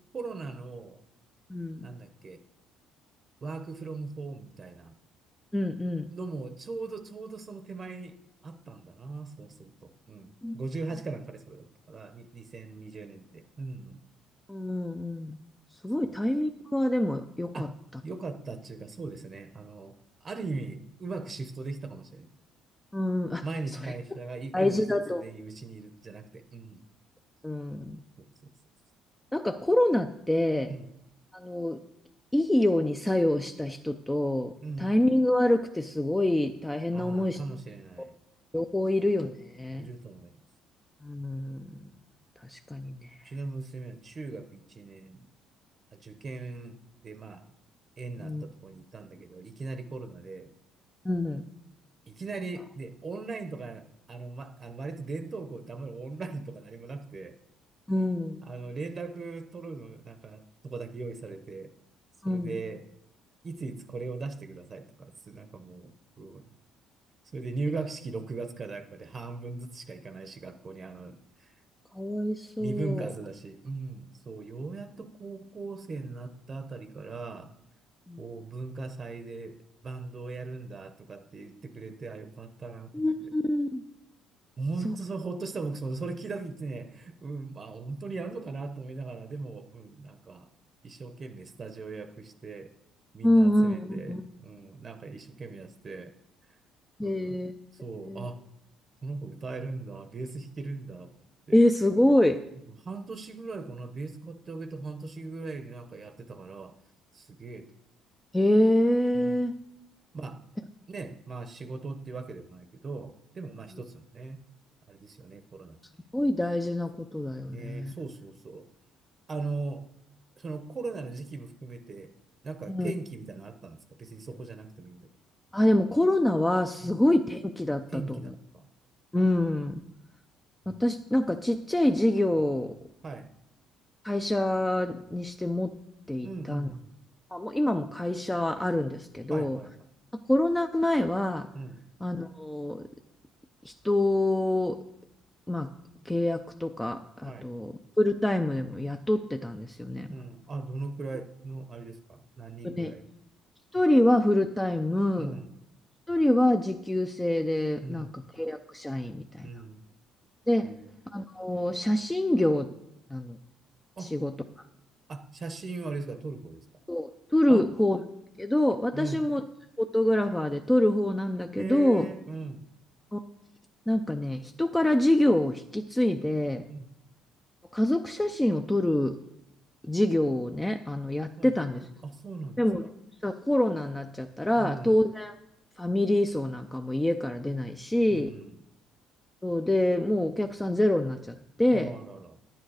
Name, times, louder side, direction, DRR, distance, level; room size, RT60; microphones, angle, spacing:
voice 1, 0.1-1.0 1.8-2.4 3.4-4.9 6.1-8.1 8.4-10.3 10.5-14.0 16.0-16.1 17.5-17.7 18.0-20.0 20.2-22.3 23.4-26.8 28.4-28.5 30.6-30.9 34.6-34.9 36.9-38.2 38.8-38.9 39.8-40.3 43.2-45.3 45.9-46.8 47.0-47.4 48.0-50.5 52.1-57.4 58.4-61.7 62.2-62.8 63.4-66.5 67.3-71.5 72.6-77.5 78.2-79.6 79.8-82.9 83.2-83.3 84.6-90.5 90.8-92.7 93.1-96.1 96.5-96.6 97.0-97.4 97.7-98.4 99.0-101.1 101.5-101.6 102.8-106.8 107.1-107.7 109.1-109.3 110.1-110.4 110.9-114.4 114.9-115.8 117.5-118.7 119.3-119.9 120.4-122.1 122.4-125.1 126.8-127.0 127.9-128.7 133.0-133.3 136.2-136.9 139.3-139.7 141.5-141.8 147.2-147.5 150.1-153.1 155.2-155.5 157.8-158.1 159.4-159.8 160.6-160.9 164.0-164.1 165.1-166.7 167.5-167.7 168.9-169.2 171.6-172.7 176.7-176.9 181.4-182.9 184.6-185.0 188.1-188.5 191.7-192.4, right 3 dB, 35° right, 8 dB, 0.8 m, -39 dB
voice 2, 1.5-1.9 5.5-6.1 10.4-10.5 14.5-15.4 15.8-17.7 22.9-23.4 24.5-25.2 27.4-28.0 29.3-30.7 31.3-31.8 32.3-34.5 34.8-37.4 38.5-39.9 41.0-41.7 42.4-43.2 48.2-48.4 51.0-51.4 57.9-58.4 62.2-62.6 71.9-73.1 78.1-78.2 82.9-83.8 84.8-84.9 93.2-94.2 97.0-97.5 98.1-98.3 101.5-102.4 108.3-109.5 116.1-117.9 122.7-122.9 125.5-128.3 129.1-129.8 130.7-132.7 134.0-135.7 136.1-136.7 137.3-139.6 140.3-141.5 142.0-142.9 143.6-144.8 145.5-145.7 146.0-150.2 152.6-152.9 153.7-155.3 156.1-158.1 158.3-159.5 160.5-160.7 161.1-162.7 163.1-163.4 164.0-164.3 166.9-168.0 168.4-169.4 169.8-172.1 173.1-173.3 173.9-176.6 177.7-179.2 179.8-181.9 182.6-182.8 183.2-185.3 185.8-188.3 189.4-191.9, left 1 dB, 10° left, 6 dB, 0.5 m, -26 dB
10.5 x 8.9 x 4.8 m, 0.81 s
cardioid pair, 110°, 0 cm